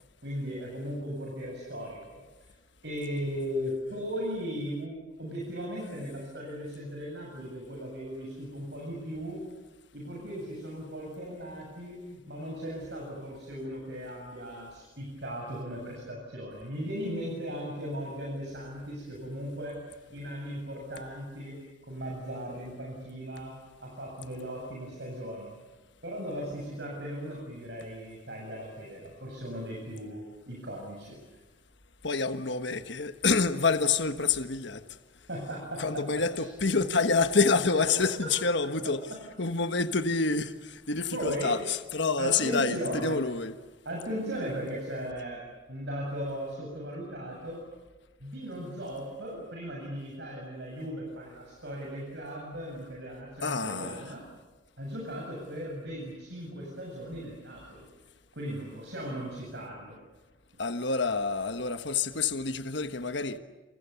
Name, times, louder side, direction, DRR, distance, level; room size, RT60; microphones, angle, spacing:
voice 1, 0.2-2.2 2.8-9.4 9.9-21.6 21.8-23.5 23.8-25.5 26.0-31.2 35.3-36.0 36.4-36.5 38.8-38.9 41.1-41.6 42.2-43.2 43.8-45.4 45.7-47.6 48.2-54.2 54.8-57.8 58.3-59.9, equal, 60° right, -2 dB, 7.9 m, -37 dB
voice 2, 32.0-34.8 35.8-39.0 39.4-43.5 53.4-54.0 60.6-63.4, left 4 dB, 60° left, 9 dB, 1.4 m, -27 dB
28.5 x 28.5 x 7.1 m, 1.2 s
head